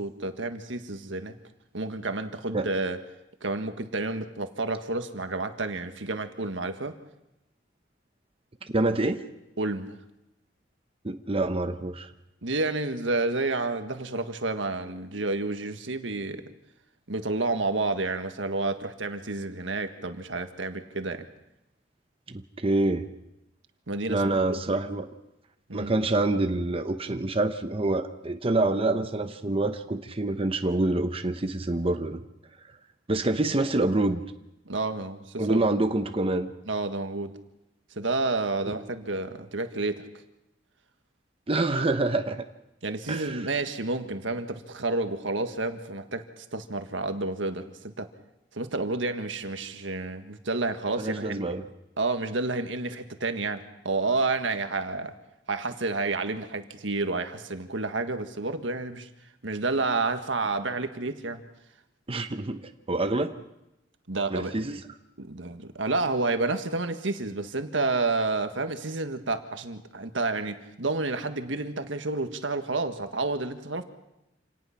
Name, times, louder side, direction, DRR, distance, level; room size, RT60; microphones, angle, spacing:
voice 1, 0.0-1.3 1.7-3.0 3.4-7.0 9.6-10.0 12.4-16.4 17.1-21.3 23.9-24.8 25.7-25.9 34.7-35.6 36.7-37.3 38.0-40.0 42.8-48.1 48.5-51.4 52.0-55.1 55.5-59.1 59.4-61.4 64.1-64.5 65.2-73.8, right 3 dB, 80° right, 8 dB, 1.7 m, -30 dB
voice 2, 8.6-9.2 11.0-12.1 22.3-23.1 24.1-25.1 25.7-32.2 33.1-34.2 35.4-36.5 38.7-38.8 41.5-42.4 43.1-43.4 51.0-51.7 62.1-63.3 64.3-64.8, right 2 dB, 30° right, 7 dB, 0.9 m, -26 dB
27.5 x 18.5 x 5.9 m, 0.91 s
head